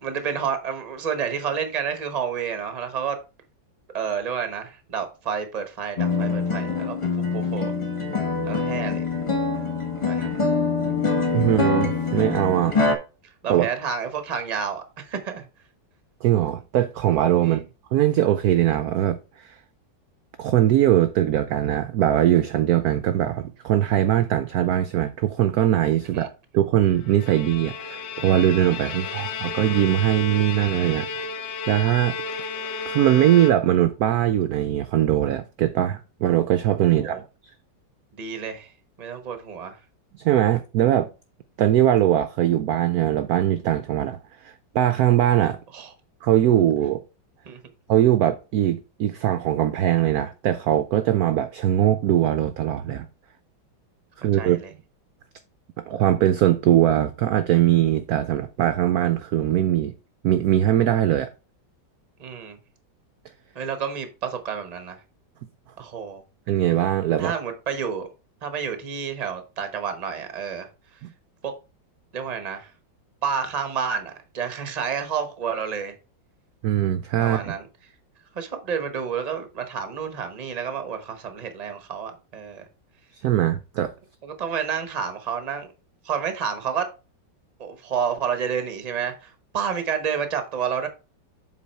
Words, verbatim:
มันจะเป็นฮอส่วนใหญ่ที่เขาเล่นกันก็คือฮอลเวย์เนาะแล้วเขาก็เออเรียกว่าไงนะดับไฟเปิดไฟดับไฟเปิดไฟแล้วก็ปุ๊บปุ๊บปุ๊บแล้วแห่เลยไม่เอาอ่ะเราแพ้ทางไอ้พวกทางยาวอ่ะจริงเหรอแต่ของบาโลมันเขาเล่นจะโอเคเลยนะแบบคนที่อยู่ตึกเดียวกันนะแบบว่าอยู่ชั้นเดียวกันก็แบบคนไทยบ้างต่างชาติบ้างใช่ไหมทุกคนก็ไนซ์แบบทุกคนนิสัยดีอ่ะเพราะว่าเราเดินออกไปข้างนอกเขาก็ยิ้มให้นี่นั่นอะไรอ่ะแล้วถ้ามันไม่มีแบบมนุษย์ป้าอยู่ในคอนโดเลยอะเก็ตป่ะว่าเราก็ชอบตรงนี้แหละดีเลยไม่ต้องปวดหัวใช่ไหมแล้วแบบตอนที่ว่าเราอะเคยอยู่บ้านเนี่ยเราบ้านอยู่ต่างจังหวัดอะป้าข้างบ้านอะเขาอยู่เขาอยู่แบบอีกอีกฝั่งของกำแพงเลยนะแต่เขาก็จะมาแบบชะโงกดูเราตลอดเลยอะคืเข้าอใจเลยความเป็นส่วนตัวก็อาจจะมีแต่สำหรับป้าข้างบ้านคือไม่มีมีมีให้ไม่ได้เลยอะอืมเฮ้ยเราก็มีประสบการณ์แบบนั้นนะโอ้โหเป็นไงบ้างแล้วแบถ้าบหมดไปอยู่ถ้าไปอยู่ที่แถวต่างจังหวัดหน่อยอ่ะเออพวกเรียกว่าไงนะป้าข้างบ้านอ่ะจะคล้ายๆกับครอบครัวเราเลยอืมใช่ประมาณนั้นเขาชอบเดินมาดูแล้วก็มาถามนู่นถามนี่แล้วก็มาอวดความสำเร็จอะไรของเขาอ่ะเออใช่ไหมแต่แล้วก็ต้องไปนั่งถามเขานั่งพอไม่ถามเขาก็โอ้พอพอเราจะเดินหนีใช่ไหมป้ามีการเดินมาจับตัวเราด้วย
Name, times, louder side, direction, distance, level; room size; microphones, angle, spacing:
voice 1, 0.0-3.2 3.9-7.0 7.3-7.7 8.4-9.1 10.0-10.3 12.7-12.9 13.2-15.5 17.4-17.6 26.1-26.3 28.8-29.4 37.0-37.2 38.1-38.7 39.0-39.8 45.7-45.9 47.4-47.6 54.4-54.7 62.2-62.6 63.5-65.0 65.8-66.2 67.2-68.1 68.4-70.7 71.4-71.5 72.1-72.7 73.2-75.9 77.2-77.7 78.3-82.7 84.2-85.7 86.0-86.9 87.6-90.9, right 7 dB, 30° right, 0.7 m, -30 dB
sound 1, 6.0-13.0, left 4 dB, 25° left, 0.7 m, -24 dB
voice 2, 11.3-12.7 13.5-13.7 16.2-17.6 17.9-19.6 20.4-31.3 31.7-32.2 32.9-37.3 40.1-41.1 41.6-45.6 46.2-47.0 47.9-53.1 54.2-54.6 55.9-59.9 60.2-61.3 66.5-67.3 76.6-77.5 83.2-83.9, right 11 dB, 75° right, 0.8 m, -21 dB
Bowed string instrument, 27.0-34.0, left 5 dB, 70° left, 1.4 m, -33 dB
7.4 x 3.9 x 4.3 m
omnidirectional pair, 2.1 m